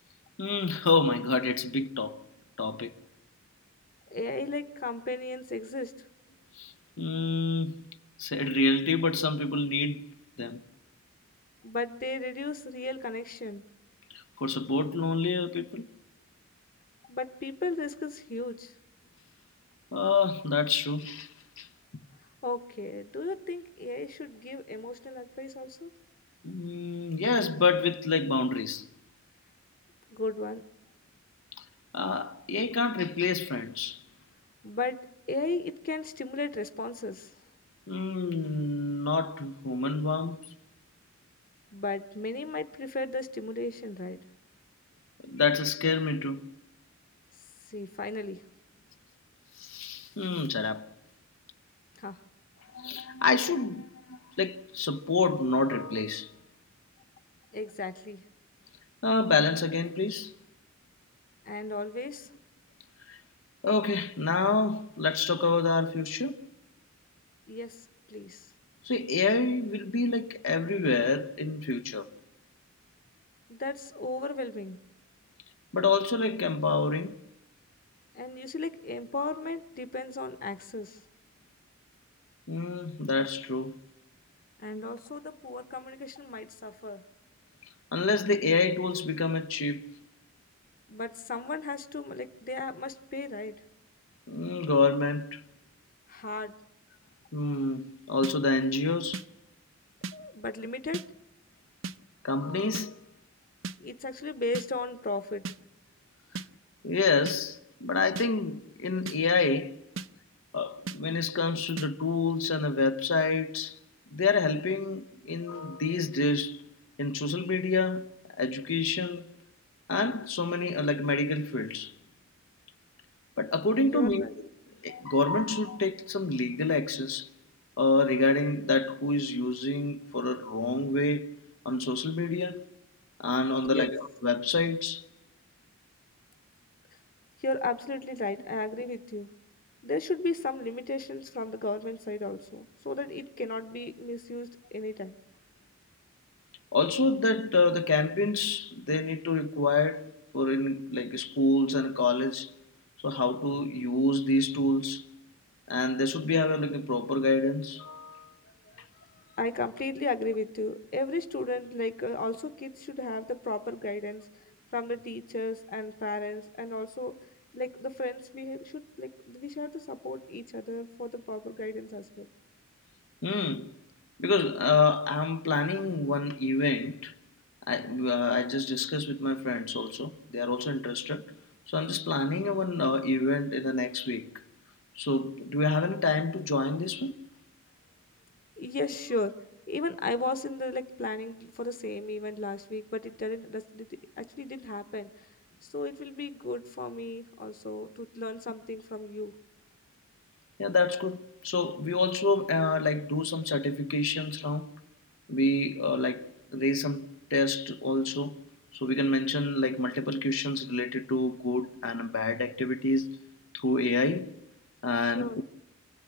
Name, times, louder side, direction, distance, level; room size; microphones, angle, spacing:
voice 1, 0.4-2.2 2.6-2.9 6.6-7.8 8.2-10.0 10.4-10.6 14.1-15.9 19.9-21.7 26.4-28.9 31.6-31.7 31.9-34.0 37.9-40.5 45.2-46.4 49.6-50.9 52.7-56.3 59.0-60.3 63.1-63.2 63.6-66.4 68.8-72.1 75.7-77.2 82.5-83.8 87.9-89.9 94.3-95.4 97.3-99.2 102.2-103.0 106.8-109.8 110.5-113.8 114.1-116.7 117.0-119.3 119.9-121.9 123.4-124.2 124.8-127.3 127.8-131.3 131.6-132.6 133.2-135.1 146.7-152.5 153.0-155.0 155.7-158.3 173.2-173.7 174.2-177.1 177.7-181.3 181.7-184.3 184.9-187.2 200.6-204.7 205.3-208.4 208.7-213.3 213.5-214.3 214.8-215.4, left 3 dB, 90° left, 0.9 m, -28 dB
voice 2, 4.1-5.9 11.6-13.6 17.1-18.7 22.4-25.9 30.1-30.6 34.6-35.0 35.3-37.3 41.7-44.2 47.7-48.4 51.9-52.2 57.5-58.2 61.4-62.3 67.5-67.8 68.1-68.5 73.5-74.8 78.1-81.0 84.6-87.0 90.9-93.5 96.1-96.5 100.1-101.0 103.8-105.4 123.8-124.3 133.7-133.9 137.4-139.3 139.8-145.2 158.7-158.8 159.1-164.3 164.7-167.1 167.5-172.3 188.6-189.3 189.7-193.9 194.2-195.1 195.7-199.3 215.0-215.4, left 3 dB, 45° left, 1.1 m, -35 dB
sound 1, 98.2-98.4 99.1-99.3 100.0-100.2 100.9-101.1 101.8-102.0 102.7-102.9 103.6-103.8 104.5-104.7 105.4-105.6 106.4-106.5 107.3-107.4 108.2-108.3 109.1-109.2 110.0-110.1 110.9-111.0 111.8-111.9, right 4 dB, 80° right, 0.8 m, -36 dB
27.0 x 16.0 x 8.6 m
head